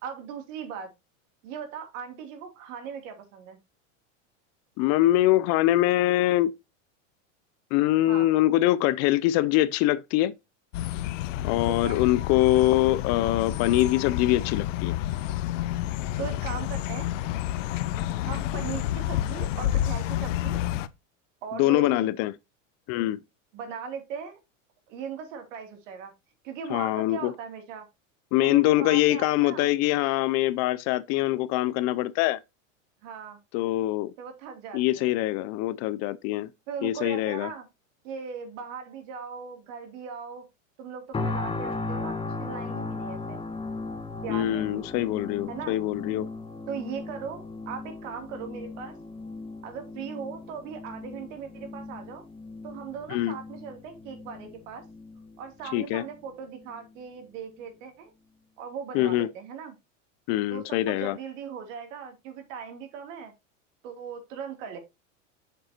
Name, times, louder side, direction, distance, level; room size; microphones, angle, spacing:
voice 1, 0.0-0.9 1.4-3.6 8.1-8.3 11.7-12.0 16.2-17.1 18.2-20.7 21.4-22.1 23.5-24.4 24.9-26.1 26.4-27.9 28.4-29.7 33.0-33.4 34.2-35.1 36.7-37.7 38.0-40.5 40.8-43.4 44.2-44.9 45.5-45.8 46.7-49.0 49.6-52.2 52.6-54.9 55.4-58.1 58.6-59.7 60.5-63.3 63.8-64.8, right 7 dB, 70° right, 2.9 m, -39 dB
voice 2, 4.8-6.5 7.7-10.3 11.4-14.9 21.5-22.3 22.9-23.2 26.7-27.3 28.3-32.4 33.5-34.1 34.7-36.5 36.8-37.5 44.3-46.3 53.1-53.3 55.7-56.0 58.9-59.3 60.3-61.2, left 15 dB, 45° left, 0.5 m, -23 dB
sound 1, 10.7-20.9, left 13 dB, 70° left, 0.8 m, -29 dB
sound 2, 41.1-56.1 56.6-56.8, left 3 dB, 15° left, 1.0 m, -37 dB
7.6 x 6.8 x 2.8 m
supercardioid pair, 120°, 39 cm